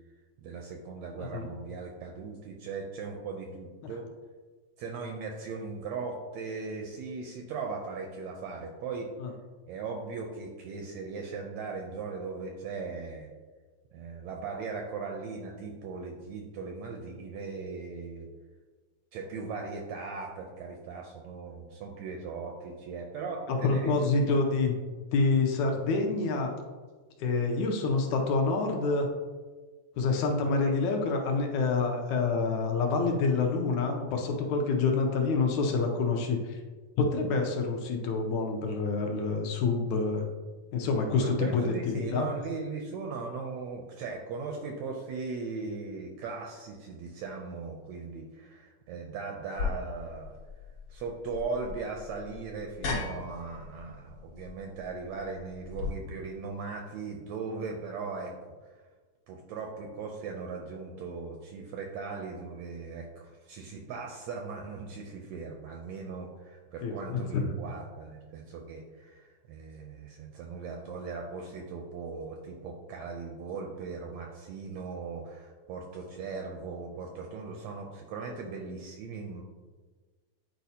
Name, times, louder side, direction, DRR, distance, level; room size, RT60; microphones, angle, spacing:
voice 1, 0.4-4.1 4.8-9.1 9.7-13.3 13.9-18.3 19.1-23.9 30.7-30.8 41.1-50.4 50.9-58.3 58.6-58.7 59.3-79.4, right 4 dB, 80° right, 2 dB, 1.6 m, -38 dB
voice 2, 23.5-24.8 25.1-26.5 27.2-29.1 30.0-36.6 37.0-40.2 40.7-42.3 66.8-67.5, left 4 dB, 75° left, 2 dB, 1.9 m, -27 dB
Knocking a kettle, 49.6-55.9, left 4 dB, 60° left, 1.9 m, -38 dB
9.0 x 4.4 x 2.8 m, 1.4 s
omnidirectional pair, 3.6 m